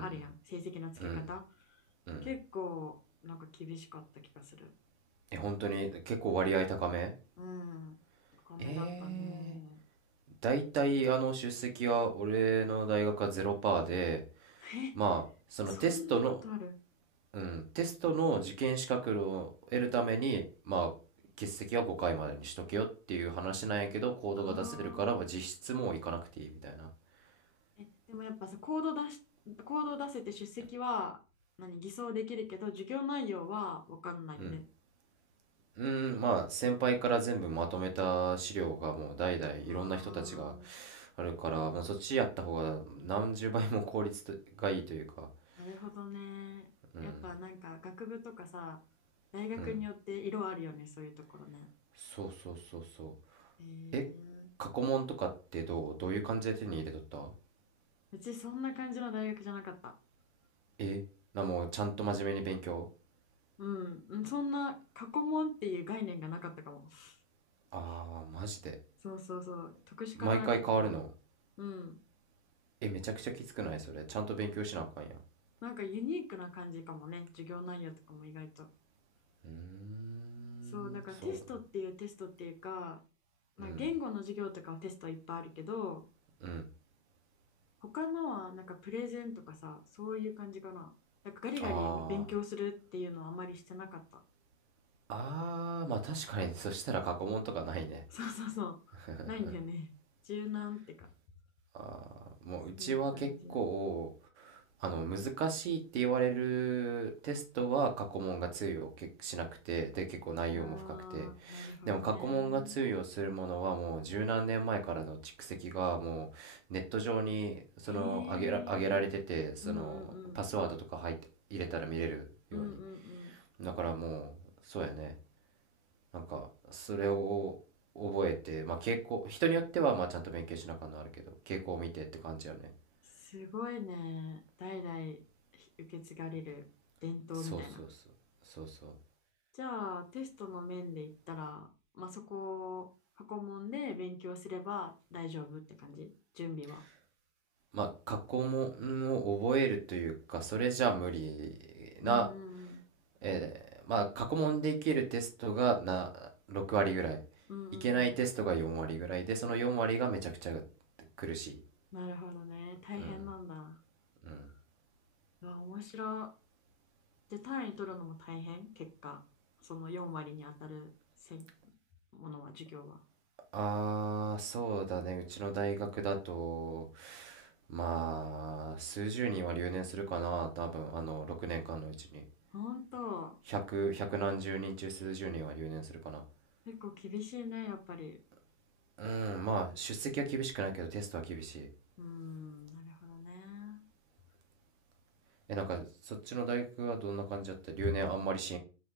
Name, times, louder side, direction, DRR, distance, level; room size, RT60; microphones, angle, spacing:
voice 1, 0.0-1.4 2.2-2.9 3.2-4.0 4.4-4.7 7.4-8.0 8.5-9.8 14.6-14.9 15.7-16.7 24.4-25.2 27.8-29.2 29.5-31.2 31.6-34.6 39.6-40.6 45.6-46.7 47.0-48.8 49.3-51.7 53.6-54.5 58.1-59.9 63.6-67.1 69.0-70.5 70.8-70.9 71.6-72.0 75.6-78.7 80.7-83.0 83.6-86.0 87.8-90.9 91.2-94.0 98.1-99.0 99.3-99.9 100.2-100.8 102.8-103.6 110.5-112.8 117.9-119.0 119.6-120.4 122.5-123.3 133.2-135.2 135.6-136.6 137.0-137.8 139.5-141.7 141.9-142.9 143.2-146.8 152.0-152.8 157.5-158.2 161.9-163.8 165.4-166.3 167.3-169.2 169.7-170.9 171.2-171.5 172.1-173.0 182.5-183.4 186.7-188.2 192.0-193.8 197.8-197.9, left 6 dB, 70° left, 6 dB, 0.9 m, -41 dB
voice 2, 5.3-7.1 8.6-9.6 10.4-14.7 15.0-15.2 15.5-16.4 17.3-20.9 21.4-26.9 34.4-34.5 35.8-45.3 45.5-45.7 46.9-47.3 49.6-49.8 51.9-53.1 53.9-54.0 54.6-57.3 60.8-61.0 61.3-62.9 67.7-68.7 70.2-71.1 72.8-75.1 79.4-81.4 83.6-83.8 86.4-86.6 91.6-92.2 95.1-98.0 99.1-99.3 101.7-102.0 102.4-104.1 104.4-110.8 111.1-120.0 120.3-121.1 121.5-122.2 122.5-122.8 123.2-124.3 124.6-125.1 126.1-127.6 127.9-131.0 131.5-132.7 137.3-137.9 138.4-138.9 147.7-152.3 153.2-153.6 153.9-157.2 157.8-160.6 161.2-161.6 163.0-163.2 164.2-164.5 173.5-182.2 183.5-186.2 189.0-191.7 195.5-198.6, right 5 dB, 55° right, 5 dB, 0.9 m, -34 dB
3.2 x 2.7 x 2.9 m, 0.34 s
hypercardioid pair, 120°, 41 cm